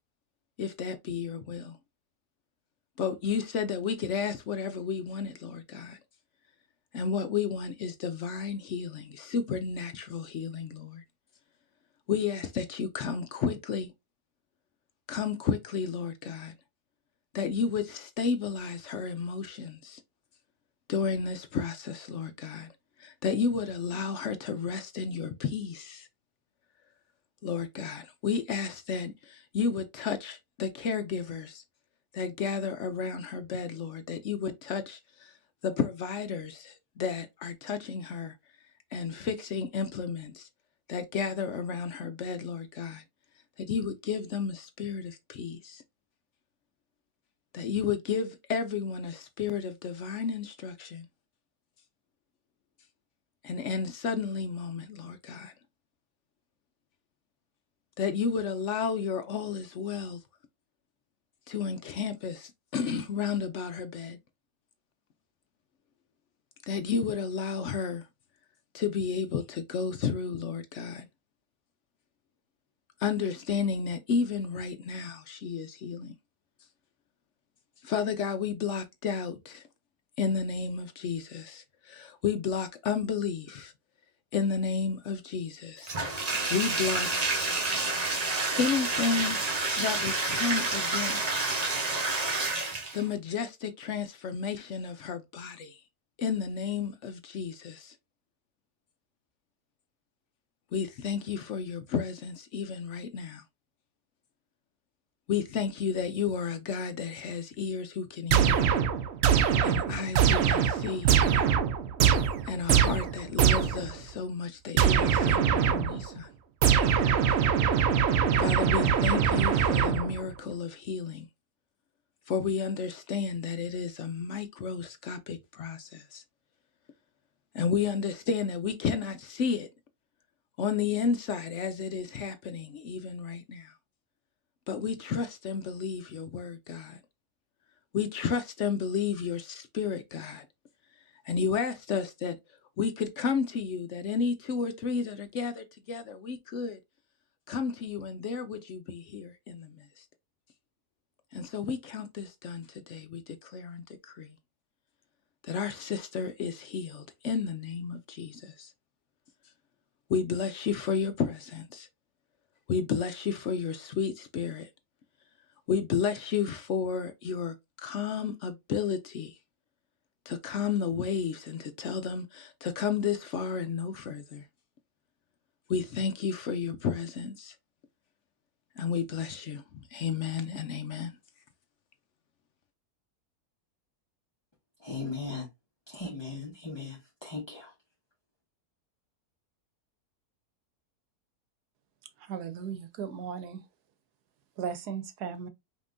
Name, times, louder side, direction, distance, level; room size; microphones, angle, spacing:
voice 1, 0.6-1.8 3.0-6.0 6.9-11.0 12.1-13.9 15.1-16.5 17.3-20.0 20.9-22.7 23.0-26.1 27.4-31.6 32.1-35.3 35.6-38.3 38.9-40.5 40.9-43.0 43.6-45.8 47.5-51.1 53.4-55.5 58.0-60.2 61.5-64.2 66.7-68.1 68.7-71.1 73.0-76.1 77.8-79.6 80.2-83.7 84.3-86.2 86.5-87.3 88.6-89.4 89.8-91.4 92.9-95.8 96.2-97.9 100.7-103.4 105.3-108.7 109.6-111.1 112.5-116.3 118.4-121.3 122.3-126.2 127.5-129.7 130.6-133.7 134.7-137.0 137.9-140.5 141.2-142.4 142.8-146.8 147.5-150.0 151.3-154.4 155.4-158.7 160.1-161.9 162.7-164.7 165.7-169.4 170.3-174.4 175.7-177.5 178.8-179.6 179.9-181.1, left 6 dB, 65° left, 0.7 m, -32 dB
Bathtub (filling or washing), 85.8-93.1, right 3 dB, 35° right, 0.8 m, -29 dB
sound 1, 108.3-113.9 114.8-116.1 116.6-120.3, right 8 dB, 65° right, 0.7 m, -23 dB
voice 2, 184.8-185.5 185.9-187.7, left 4 dB, 20° left, 1.0 m, -38 dB
voice 3, 192.2-193.6 194.6-195.5, right 7 dB, 85° right, 1.3 m, -36 dB
5.3 x 2.9 x 2.6 m
omnidirectional pair, 1.6 m